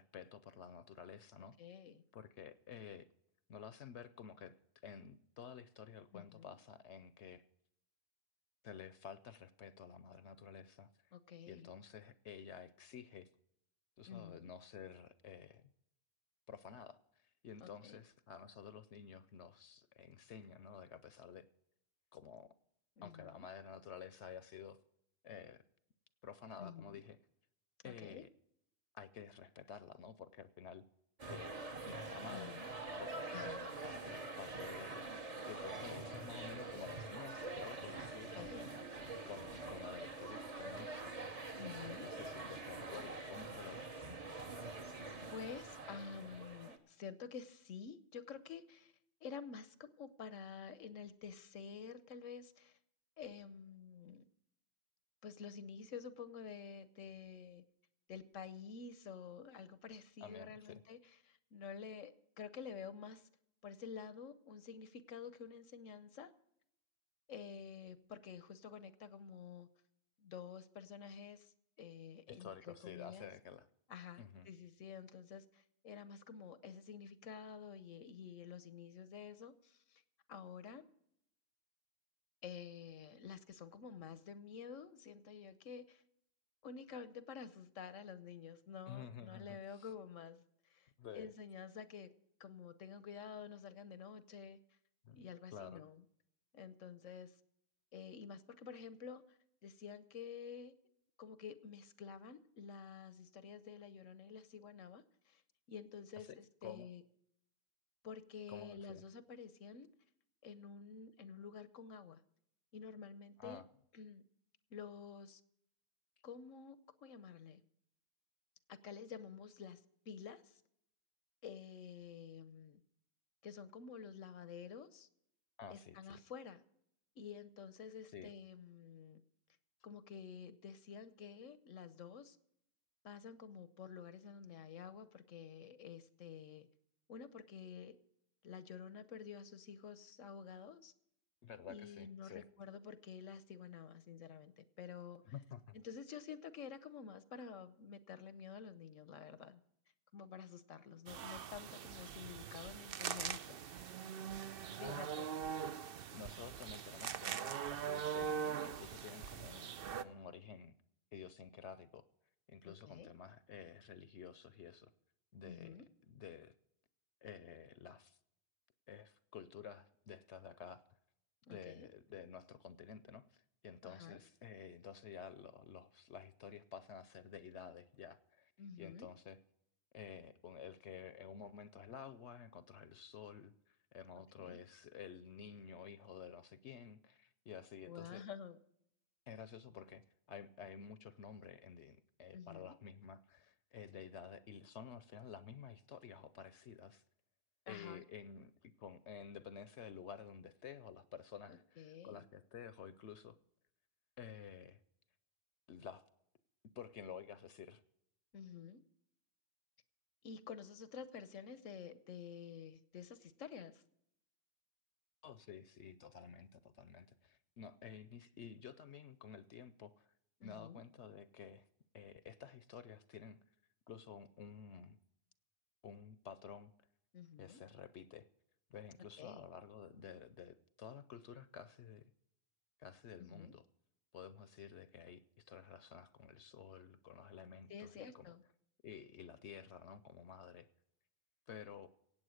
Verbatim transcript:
respeto por la naturaleza, ¿no? Okey. Porque eh, nos lo hacen ver como que en toda la historia del cuento Ujú. pasa en que se le falta el respeto a la madre naturaleza y Okey. entonces ella exige, tú sabes, Mm. no ser eh, profanada. Y Okey. entonces a nosotros los niños nos enseñan, ¿no? De que a pesar de como, aunque la Ujú. madre naturaleza haya sido eh, profanada, como Ujú. dije, Okey. eh, hay que respetarla, ¿no? Porque al final eh, es nuestra madre y es parte de... Y pues bueno, esa es más o menos como la enseñanza, ¿no? Que incluye Okey. también con el tema del turismo, ¿no? Eh, Ujú. no sé si te pasa igual, ¿cómo tú lo ves? Pues, am, siento que sí. Yo creo que era más como para enaltecer, tal vez, em, pues, los inicios, supongo, de de del país o algo parecido También, sí. realmente. No le creo que le veo más por ese lado un significado que una enseñanza, eh, porque justo conecta como dos personajes, eh, Histórico, entre sí, hace comillas. que la... Ajá, Ujú. sí, sí, sí. Entonces, era más como ese significado y y los inicios de eso. Ahora, eh, las que son como más de miedo, siento yo que únicamente para asustar a los niños, no no le veo como más De... enseñanza que como tengan cuidado, no salgan de noche y algo así, Claro. no. Entonces, eh, y más porque, por ejemplo, decían que como que mezclaban las historias de La Llorona y La Ciguanaba, y entonces, ¿Así? este, ¿Cómo? ¿Cómo porque así? las dos aparecían en un en un lugar con agua, y normalmente Ah, los ¿cómo cómo llamarle? Acá les llamamos las pilas, em, que son como los lavaderos, ah, sí, están sí, afuera. Y entonces, sí. este, mm, como que decían que las dos pasan como por lugares en donde hay agua, porque, este, una, porque la Llorona perdió a sus hijos ahogados, ¿Verdad que y sí? no Sí. recuerdo por qué la ciguanaba, sinceramente. Pero, entonces yo siento que era como más para meterle miedo a los niños, la verdad, como para asustarlos, no no tanto como significado ni enseñanza. Fíjate. Nosotros también tenemos cuentos así que incluso tienen como un origen idiosincrático, incluso con Okey. temas eh, religiosos y eso, Ujú. de, de eh, las eh, culturas de estas de acá, Okey. de, de nuestro continente, ¿no? Y Ajá. entonces, eh, entonces ya lo- los, las historias pasan a ser deidades ya. Y Ujú. entonces, eh, un- el que en un momento es el agua, en otro es el sol, en otro Okey. es el niño hijo de no sé quién, y así. Entonces, Guau. es gracioso porque hay, hay muchos nombres en di- eh, para Ujú. las mismas eh, deidades y son al final las mismas historias o parecidas Ajá. eh, en, y con, en dependencia del lugar donde estés o las personas con las Okey. que estés o incluso eh, las, por quien lo oigas decir. Ujú. ¿Y conoces otras versiones de de de esas historias? Oh, sí, sí, totalmente, totalmente. No, eh, ni si- y yo también con el tiempo me he dado Ujú. cuenta de que eh, estas historias tienen incluso un, un, un patrón que Ujú. se repite, ¿ves? Incluso a lo Okey. largo de, de- de todas las culturas casi, de, casi del Ujú. mundo. Podemos decir de que hay historias relacionadas con el sol, con los Sí, es elementos y, como, cierto. y, y la tierra, ¿no? Como madre. Pero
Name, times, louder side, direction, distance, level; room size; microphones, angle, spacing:
voice 1, 0.0-1.6 2.1-3.1 3.5-4.6 4.8-7.4 8.6-10.9 11.5-13.3 14.0-15.6 16.5-17.0 17.4-21.5 22.1-22.6 23.0-24.8 25.2-25.6 26.2-27.2 27.8-28.3 28.9-30.8 31.3-32.6 33.0-35.1 35.5-38.7 39.3-41.1 42.0-43.9 60.2-60.8 72.3-73.7 74.2-74.5 88.9-89.9 91.0-91.3 95.0-95.3 95.5-95.8 106.3-106.9 108.5-109.0 113.4-113.7 125.6-126.2 128.1-128.3 141.4-142.5 145.3-145.8 154.8-155.0 156.1-160.7 161.1-162.0 162.5-164.9 165.3-165.8 166.1-166.5 167.2-168.2 168.9-170.8 171.5-178.5 178.8-179.4 179.9-188.2 189.3-190.0 190.3-197.0 197.7-203.4 204.2-204.8 205.7-206.0 206.8-207.8 215.2-220.1 220.4-221.6 221.9-223.4 223.9-225.0 225.8-226.7 227.4-228.3 228.7-232.1 232.8-233.6 234.1-238.3 238.8-240.7 241.5-241.9, left 8 dB, 65° left, 0.9 m, -52 dB
voice 2, 1.6-2.0 6.1-6.5 11.1-11.7 14.1-14.5 17.6-18.0 23.0-23.5 26.6-27.0 27.8-28.2 32.3-32.7 33.3-33.6 38.3-38.7 41.5-42.1 45.3-48.9 49.2-52.8 53.2-54.2 55.2-57.6 58.1-63.3 63.6-66.3 67.3-69.7 70.2-73.3 73.9-80.0 80.3-80.8 82.4-86.0 86.6-92.1 92.4-94.6 95.1-96.0 96.5-97.4 97.9-100.7 101.2-105.4 105.7-107.0 108.0-109.9 110.4-112.2 112.7-113.6 113.9-114.2 114.7-115.4 116.2-117.6 118.7-120.6 121.4-122.8 123.4-125.1 125.7-126.6 127.2-129.2 129.8-132.4 133.0-136.7 137.1-137.9 138.4-140.9 141.7-145.2 145.7-149.6 150.1-154.0 154.8-155.3 158.2-158.6 162.6-163.1 165.4-165.8 171.5-171.9 173.8-174.2 178.6-179.1 184.4-184.6 187.9-188.6 192.3-192.7 197.7-198.0 201.5-202.2 208.3-208.8 210.2-213.8 220.4-220.8 227.1-227.6 229.2-229.4 233.2-233.5 237.7-238.4, left 7 dB, 90° left, 1.2 m, -50 dB
sound 1, 31.2-46.8, right 3 dB, 30° right, 1.0 m, -46 dB
sound 2, 151.1-160.0, right 8 dB, 55° right, 0.7 m, -42 dB
16.5 x 8.6 x 6.4 m
omnidirectional pair, 1.3 m